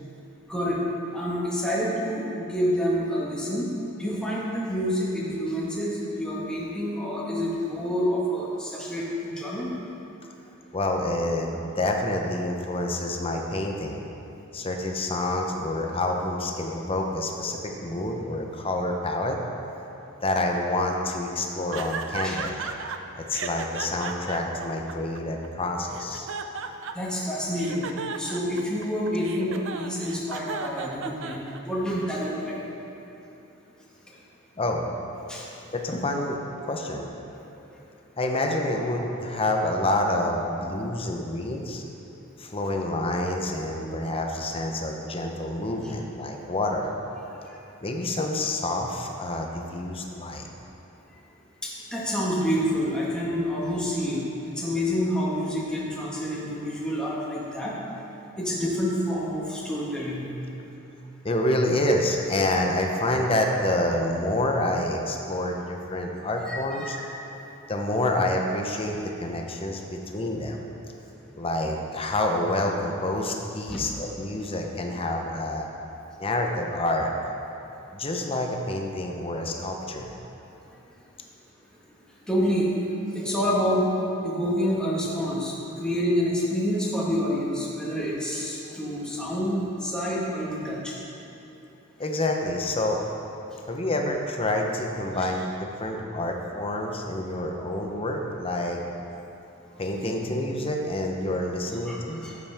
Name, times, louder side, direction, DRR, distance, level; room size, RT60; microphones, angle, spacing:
voice 1, 0.4-0.8 1.1-3.7 4.0-9.7 22.2-22.4 26.9-32.6 35.3-35.4 37.5-37.6 45.8-45.9 47.2-47.3 51.6-57.7 58.4-60.3 66.3-67.1 73.7-73.8 82.3-82.7 83.1-83.9 84.2-90.9 95.2-95.3 100.0-100.1 101.7-102.4, equal, 5° left, -7 dB, 1.6 m, -28 dB
voice 2, 10.7-14.0 14.5-19.4 20.2-22.5 23.3-26.3 34.6-35.0 35.7-37.1 38.2-41.8 42.4-46.9 47.8-50.4 61.2-67.0 67.7-70.6 71.3-75.7 76.2-77.1 77.9-80.1 92.0-93.0 93.7-98.8 99.8-102.2, left 1 dB, 25° left, 2 dB, 0.8 m, -28 dB
sound 1, 21.7-23.0 23.3-25.5 25.9-27.2 27.5-31.8, right 5 dB, 60° right, 0.5 m, -35 dB
11.5 x 8.3 x 3.6 m, 2.9 s
head